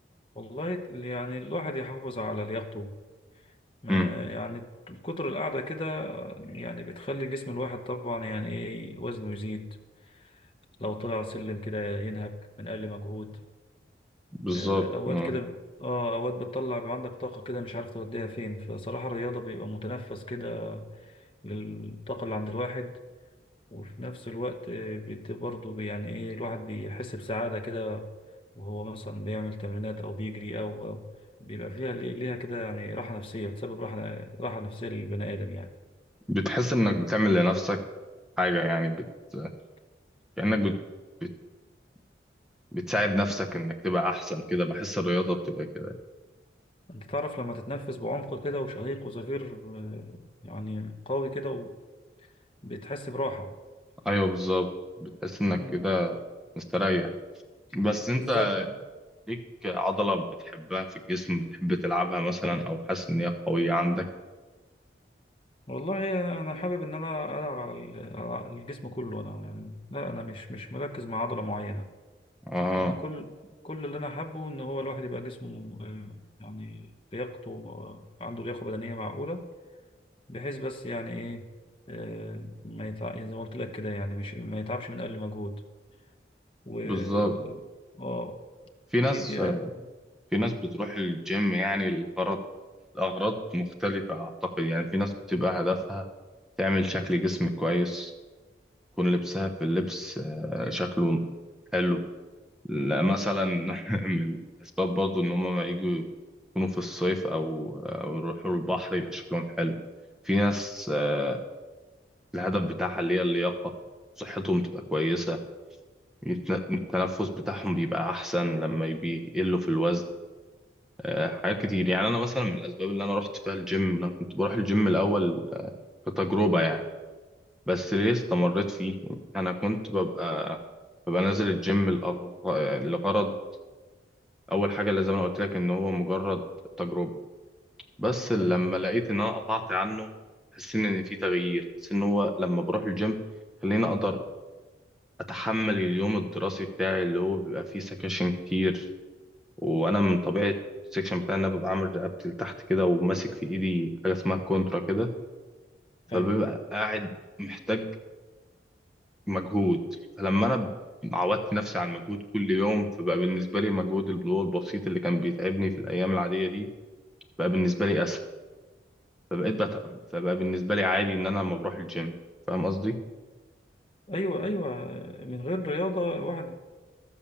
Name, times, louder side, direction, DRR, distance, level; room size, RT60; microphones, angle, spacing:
voice 1, 0.4-2.9 3.8-9.7 10.1-10.4 10.8-13.4 14.5-22.9 23.7-28.1 28.6-31.0 31.4-35.7 46.9-51.7 52.6-53.5 55.5-55.8 58.1-58.8 65.7-71.9 72.8-73.3 73.6-79.4 80.3-81.5 81.9-85.6 86.7-87.5 88.0-88.4 89.0-89.6 138.4-138.6 156.1-156.3 174.1-176.5, left 1 dB, 30° left, 4 dB, 1.0 m, -34 dB
voice 2, 14.4-15.3 36.3-37.8 38.4-39.1 39.3-39.5 40.4-40.7 41.2-41.3 42.7-45.9 54.0-54.7 55.0-56.2 56.6-57.1 57.7-58.6 59.3-60.2 60.5-64.1 72.5-72.9 86.8-87.3 88.9-89.7 90.3-92.4 92.9-94.3 94.6-96.0 96.6-98.1 99.0-101.2 101.7-102.0 102.7-106.0 106.5-109.7 110.2-111.4 112.3-113.5 114.2-115.4 116.2-120.0 121.0-125.7 126.2-126.8 127.7-129.0 129.3-130.6 131.1-133.3 134.5-136.4 136.8-137.1 138.0-140.1 140.5-143.2 143.6-144.2 145.3-148.9 149.6-150.6 150.9-155.1 156.1-157.1 157.4-157.9 159.3-159.8 160.2-160.7 161.0-166.7 167.4-168.2 169.3-172.1 172.5-173.0, left 1 dB, 5° right, 4 dB, 0.9 m, -27 dB
12.5 x 7.3 x 7.1 m, 1.3 s
head